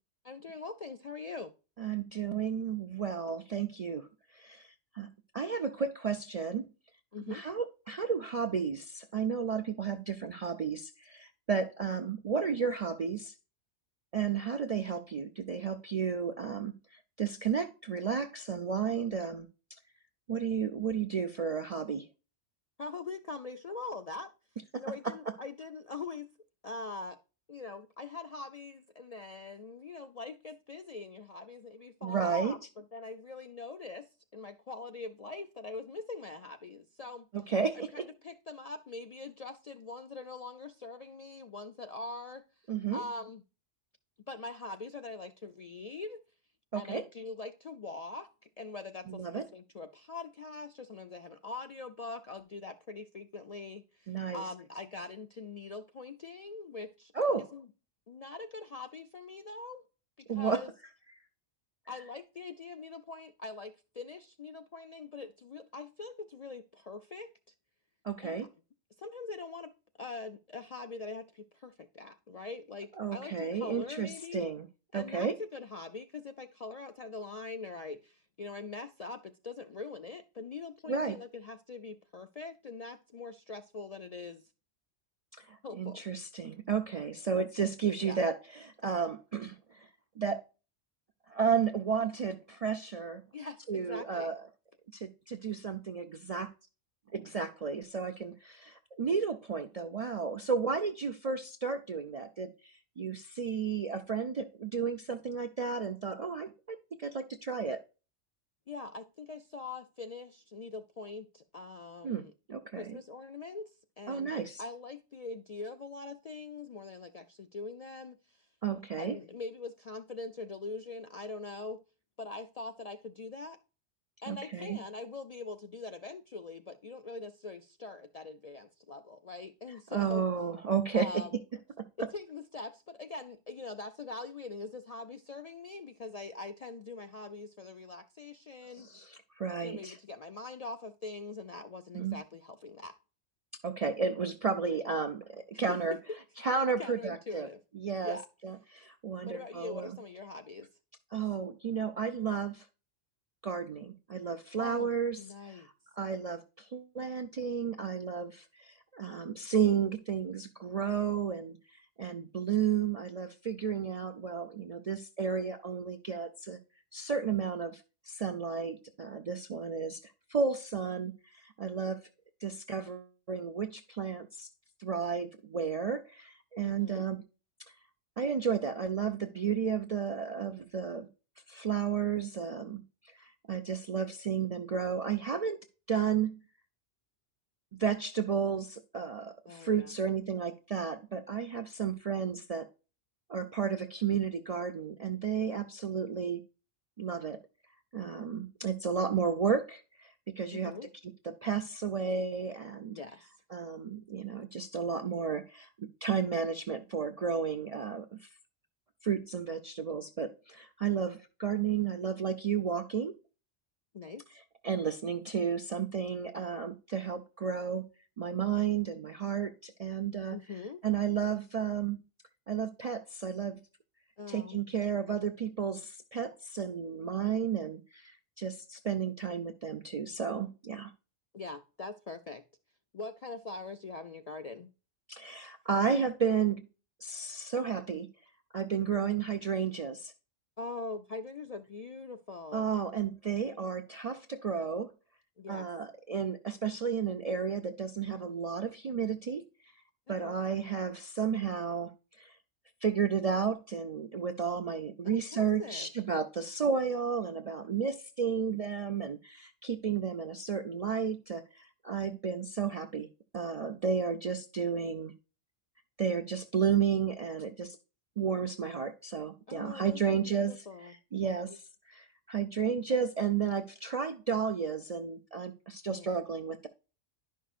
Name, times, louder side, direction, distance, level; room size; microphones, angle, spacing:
voice 1, 0.2-1.5 7.1-7.4 22.8-24.3 24.7-26.3 26.6-27.2 27.5-37.3 37.7-43.4 44.3-46.2 46.7-48.3 48.6-57.1 57.5-57.7 58.1-59.9 60.2-60.7 61.9-67.3 68.2-68.4 69.0-69.7 70.0-74.5 74.9-84.4 85.6-86.0 88.0-88.2 93.3-94.3 108.7-112.3 112.8-118.5 119.0-121.8 122.2-123.6 124.2-130.2 130.9-131.3 132.0-138.9 139.6-143.0 145.5-146.2 146.8-147.6 148.0-148.3 149.2-150.7 154.6-155.7 176.6-177.0 189.5-189.9 200.5-200.9 202.9-203.3 213.9-214.2 220.3-220.8 224.2-224.9 231.3-232.4 232.9-234.7 238.9-239.1 240.6-242.7 245.4-245.7 250.1-250.3 255.0-255.9 269.5-271.0 271.5-271.6 275.9-276.1, left 3 dB, 55° left, 0.4 m, -43 dB
voice 2, 1.8-4.1 4.3-4.7 4.9-5.1 5.3-6.7 7.3-13.3 14.1-19.5 20.3-22.1 24.7-24.8 32.0-32.5 37.3-37.9 42.7-43.0 46.7-47.0 49.1-49.4 54.1-54.4 57.1-57.5 60.3-60.6 68.0-68.5 73.0-74.7 74.9-75.3 80.9-81.2 85.4-89.9 90.2-90.4 91.3-93.2 93.7-94.4 94.9-96.5 97.1-107.8 112.0-113.0 114.1-114.6 118.6-119.2 124.3-124.8 129.9-131.4 131.8-131.9 138.8-140.0 141.9-142.2 143.6-145.9 146.4-147.5 147.8-148.2 148.4-150.0 151.1-152.7 153.4-166.6 166.9-172.0 172.4-174.5 174.8-177.2 177.7-177.8 178.2-181.1 181.5-185.6 185.9-186.4 187.7-192.7 193.3-196.4 197.0-197.4 197.9-200.7 201.3-203.0 203.5-208.3 209.0-213.2 214.6-217.8 218.2-220.4 220.8-222.0 222.5-223.6 224.3-230.9 235.1-236.7 237.0-238.1 238.5-240.1 242.5-244.9 245.5-249.4 250.1-251.9 252.2-252.4 252.8-263.1 263.3-265.1 266.0-267.8 268.2-276.7, right 7 dB, 55° right, 0.4 m, -33 dB
11.0 x 5.5 x 2.4 m
omnidirectional pair, 1.2 m